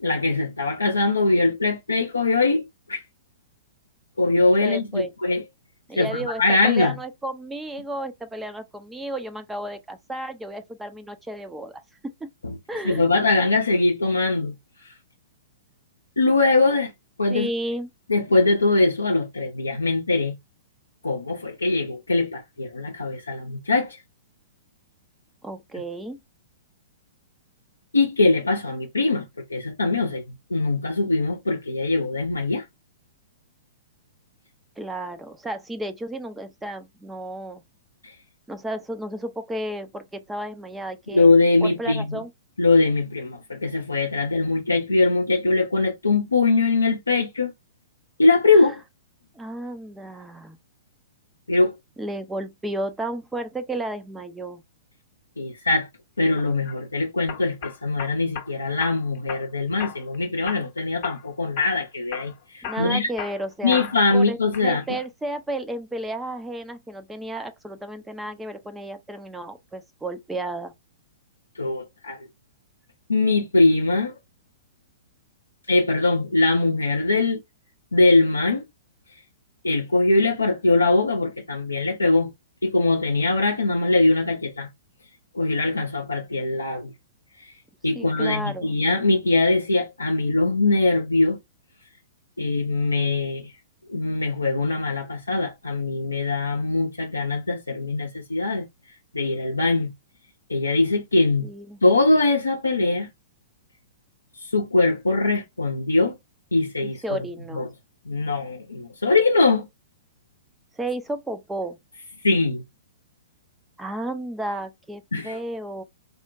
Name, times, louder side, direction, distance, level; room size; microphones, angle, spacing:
voice 1, 0.0-3.0 4.2-5.4 5.9-7.0 12.4-12.5 12.8-14.5 14.8-14.9 16.2-16.9 17.2-17.5 18.1-20.3 21.0-24.0 27.9-30.2 30.5-32.6 38.0-38.1 41.1-42.2 42.6-47.5 48.2-48.8 51.5-51.7 55.4-55.9 56.2-63.1 63.6-64.8 71.6-72.2 73.1-74.1 75.7-77.4 77.9-78.7 79.6-82.3 82.6-84.7 85.3-86.9 87.4-87.5 87.8-91.4 92.4-93.5 93.9-98.6 99.1-99.9 100.5-101.5 101.8-103.1 104.4-106.2 106.5-107.2 107.5-107.7 108.1-109.7 112.2-112.6 115.1-115.4, left 3 dB, 80° left, 0.5 m, -22 dB
voice 2, 4.6-5.1 5.9-11.8 12.2-12.3 12.7-13.1 17.3-17.9 25.4-26.2 34.8-37.6 38.5-41.3 41.6-42.3 48.5-48.8 49.4-50.6 52.0-54.6 62.6-63.9 64.1-70.7 87.9-88.7 101.4-101.8 106.8-107.7 110.8-111.8 113.8-115.8, right 1 dB, 10° right, 0.5 m, -33 dB
sound 1, 56.4-56.7 57.3-58.5 58.8-59.4 59.8-60.2 60.5-61.2 61.6-61.8 62.1-64.1 64.5-65.0, left 8 dB, 40° left, 0.7 m, -35 dB
3.5 x 2.1 x 2.4 m
figure-of-eight pair, 110°, 0 cm